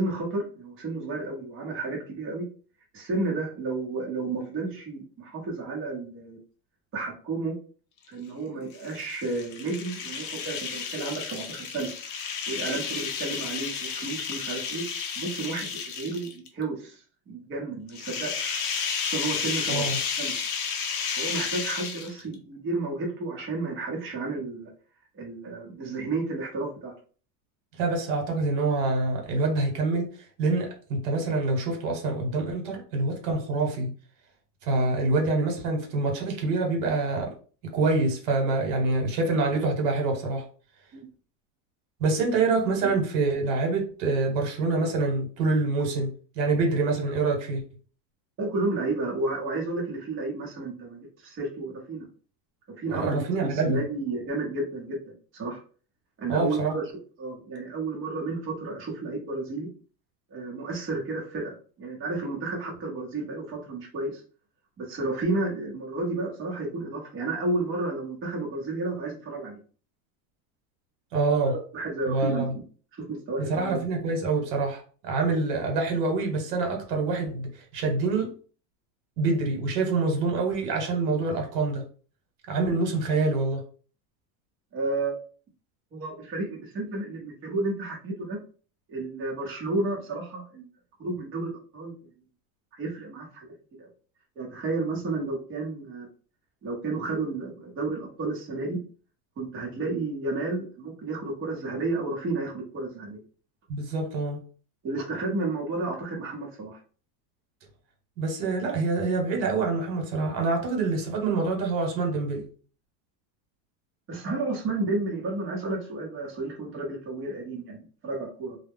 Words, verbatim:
سِن خطر وسِنّه صغير أوي وعمل حاجات كبيرة أوي، السِن ده لو لو ما فضلش محافظ على ال تحكُّمه في إن هو ما يبقاش نجم ومخه كده أنت بتتكلم عندك سبعتاشر سنة والإعلام كله بيتكلم عليك وفلوس ومش عارف إيه، ممكن واحد غيره يتهوِس، يتجنن، ما يصدقش عشان هو سِنّه آه. سبعتاشر سنة، فهو محتاج حد بس يدير موهبته عشان ما ينحرفش عن ال ال ذهنية الاحتراف بتاعته. لأ بس أعتقد إن هو الواد ده هيكمّل، لإن أنت مثلًا لو شُفته أصلًا قدّام إنتر الواد كان خرافي، فالواد يعني مثلًا في الماتشات الكبيرة بيبقى كويس، فما يعني أنا شايف إن عقليته هتبقى حلوة بصراحة. إمم. بس أنت إيه رأيك مثلًا في لعيبة برشلونة مثلًا طول الموسم؟ يعني بدري مثلًا إيه رأيك فيه؟ لأ كلّهم لعيبة وع وعايز أقول لك إن في لعيب مثلًا أنت ما جبتش سيرته رافينيا، رافينيا آه، عمل رافينيا موسم السنة عالمي. دي جامد جدًا، جدًا بصراحة. أنا آه أول مرّة بصراحة. أشوف آه، يعني أول مرّة من فترة أشوف لعيب برازيلي آآ مؤثّر كده في فرقة، يعني أنت عارف المنتخب حتى البرازيل بقى له فترة مش كويس، بس رافينيا المرّة دي بقى بصراحة هيكون إضافة، يعني أنا أول مرّة لو منتخب البرازيل يلعب عايز أتفرّج عليه، آه، واحد زي رافينيا هو مثلًا، شوف مستواه هيبقى بصراحة عامل رافينيا إزاي. كويس أوي بصراحة، عامل أداء حلو أوي، بس أنا أكتر واحد شدّني بدري، وشايفه مظلوم أوي عشان موضوع الأرقام ده، عامل موسم خيالي والله. آآ هو الفريق بس أنت ال الفاروق اللي أنت حكيته ده ال برشلونة بصراحة الخروج من دوري الأبطال يعني هيفرق معاه في حاجات كتيرة أوي، يعني تخيل مثلًا لو كان لو كانوا خدوا ال دوري الأبطال السنة دي، كنت هتلاقي يامال ممكن ياخد الكرة الذهبية أو رافينيا ياخد الكرة الذهبية. بالضبط آه. اللي استفاد من الموضوع ده أعتقد محمد صلاح. بس لأ هي هي بعيدة أوي عن محمد صلاح، أنا أعتقد اللي استفاد من الموضوع ده هو عثمان ديمبلي. بس هل عثمان ديمبلي برضه أنا عايز أسألك سؤال بقى يا صديقي وأنت راجل كوير قديم يعني بتتفرج على الكورة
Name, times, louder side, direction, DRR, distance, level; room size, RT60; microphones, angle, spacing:
voice 1, 0.0-2.4 2.9-6.4 6.9-7.5 8.1-11.9 12.5-14.8 15.2-18.6 19.1-19.8 20.2-20.4 21.2-24.7 25.1-26.9 40.9-41.1 42.8-42.9 48.4-52.1 52.8-55.0 55.3-55.6 56.2-56.8 57.2-59.7 60.3-64.2 64.8-69.6 71.7-72.5 73.1-73.8 84.7-85.1 85.9-88.4 88.9-90.7 91.0-91.9 92.7-93.5 93.8-93.9 94.4-96.1 96.6-98.8 99.4-103.2 104.8-106.8 114.1-118.6, right 3 dB, 25° right, -2 dB, 0.8 m, -32 dB
sound 1, 8.7-16.5 17.9-22.3, left 6 dB, 45° left, 0.6 m, -32 dB
voice 2, 27.8-30.1 30.4-33.9 34.6-37.3 37.7-40.4 42.0-47.6 52.9-53.8 56.3-56.7 71.1-71.5 72.1-72.5 73.5-78.3 79.2-81.8 82.5-83.6 103.7-104.4 108.2-112.4, right 3 dB, 80° right, 2 dB, 1.1 m, -26 dB
2.3 x 2.1 x 3.4 m, 0.41 s
supercardioid pair, 140°, 48 cm